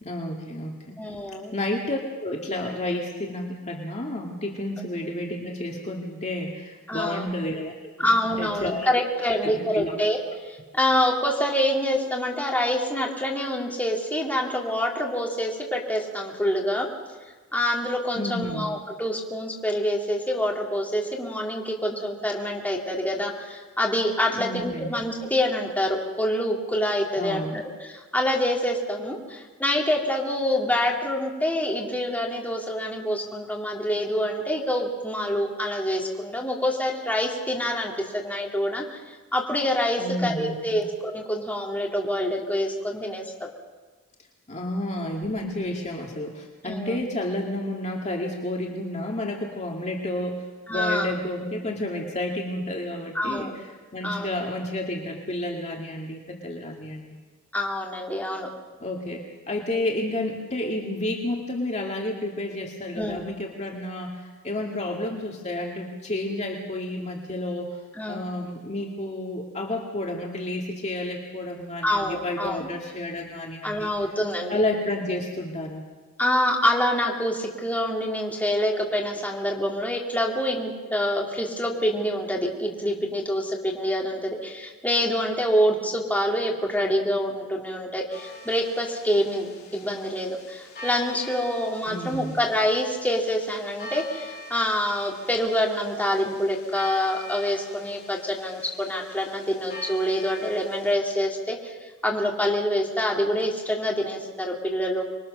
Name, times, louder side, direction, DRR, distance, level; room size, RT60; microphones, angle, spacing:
voice 1, 0.0-1.0 1.5-7.7 8.0-8.9 9.4-9.9 18.2-18.7 24.3-25.0 27.2-27.6 40.0-40.8 44.5-57.2 58.8-67.8 68.1-73.9 74.5-75.8 91.9-92.3, left 1 dB, 30° left, 0 dB, 2.1 m, -31 dB
voice 2, 1.0-1.5 6.9-7.3 8.0-10.2 10.5-16.9 17.5-39.0 39.3-43.5 46.6-47.0 50.7-51.1 53.1-53.5 54.0-54.3 57.5-58.5 62.9-63.2 67.9-68.2 71.8-72.7 73.6-74.6 76.2-101.7 102.0-105.0, equal, 5° left, -1 dB, 3.0 m, -26 dB
sound 1, 88.1-100.9, left 1 dB, 50° left, 4.1 m, -44 dB
26.0 x 22.0 x 6.6 m, 1.3 s
head